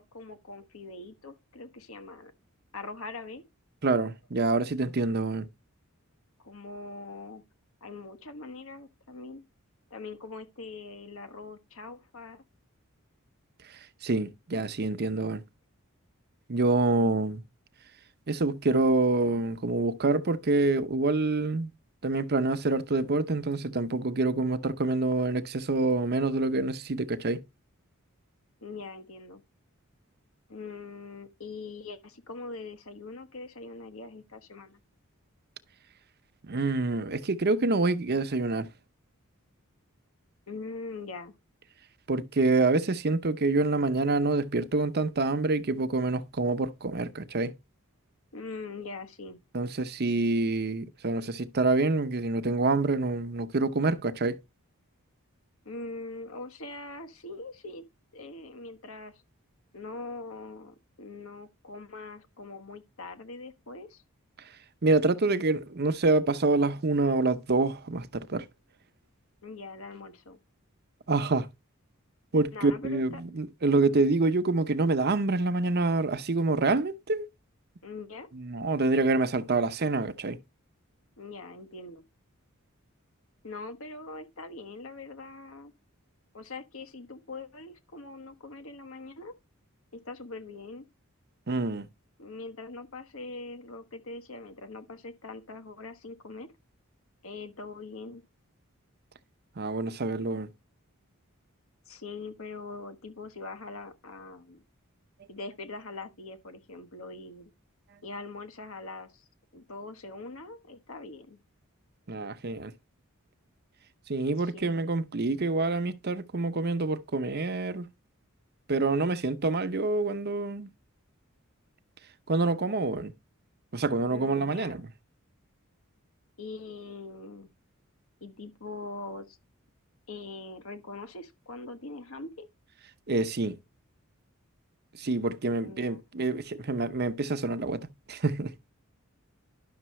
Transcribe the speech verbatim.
como con fideitos, creo que se llama arroz árabe. Claro, ya ahora sí te entiendo, weón. Como hay muchas maneras también. También como este, el arroz chaufa. Sí, ya sí entiendo, weón. Yo eso pues, quiero como buscar porque igual también planeo hacer harto deporte, entonces tampoco quiero como estar comiendo en exceso menos de lo que necesite, ¿cachai? Ya entiendo. Mm, y así como de desayuno, ¿qué desayunarías esta semana? Mm, es que creo que no voy a desayunar, Mm, ya. porque a veces siento que yo en la mañana no despierto con tanta hambre y que poco menos como por comer, ¿cachai? Mm, ya, sí. Entonces si, o sea, no sé si estará bien, que si no tengo hambre no, no quiero comer, ¿cachai? Mm, o sea, sí, sí, eh, mientras no, no comas como muy tarde después. Mira, trato de que no sea pasado las una o las dos más tardar. Ya el almuerzo. Ajá. Porque Nada, pero eh, está. lo que te digo yo como que no me da hambre en la mañana, así como realmente. mm, Ya, No, tendría que haberme saltado la cena, ¿cachai? ya entiendo. No, pero está bien, la verdad. O sea, es que si tú puedes como no comer en la mañana, está súper bien. Mm, Mientras no pases, lo que te decía, mientras no pases tantas horas sin comer, eh, todo bien. Ah, bueno saberlo. Sí, pero tipo si vas a la, a, si te despiertas a las diez por ejemplo, y, y almuerzas a las doce una, está bien. Ah, genial. Sí, porque me Sí, complica igual a mí estar como comiendo por comer, pero no me siento mal yo cuando, cuando no como, weón. O sea, cuando no como en la mm, mañana, ya. weón. Y, y tipo, eh, ¿reconoces cuando tienes hambre? Eh, sí, sí, porque me, Mm, ya. empie- me, me- me empieza a sonar la guata.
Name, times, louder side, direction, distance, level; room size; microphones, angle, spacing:
voice 1, 0.0-2.3 2.7-3.4 6.4-7.4 7.8-9.4 9.9-12.4 28.6-29.4 30.5-34.8 40.5-41.3 48.3-49.4 55.6-57.8 58.1-59.2 59.7-64.0 69.4-70.4 72.3-73.2 77.8-78.3 81.2-82.0 83.4-85.7 86.3-89.3 89.9-90.9 92.2-96.5 97.2-98.2 101.9-104.6 105.3-107.5 108.0-109.2 109.5-111.4 114.4-114.9 124.1-124.8 126.4-127.5 128.2-129.4 130.1-132.5 135.6-136.0, left 3 dB, 70° left, 1.3 m, -42 dB
voice 2, 3.8-5.5 14.0-15.4 16.5-17.4 18.3-21.7 22.0-27.4 36.4-38.7 42.1-47.5 49.5-54.4 64.8-68.5 71.1-71.5 72.3-77.3 78.4-80.4 91.5-91.9 99.6-100.5 112.1-112.7 114.1-117.9 118.7-120.7 122.3-123.1 123.7-124.9 133.1-133.6 135.0-138.5, right 3 dB, 50° right, 0.8 m, -27 dB
11.0 x 6.6 x 3.1 m
head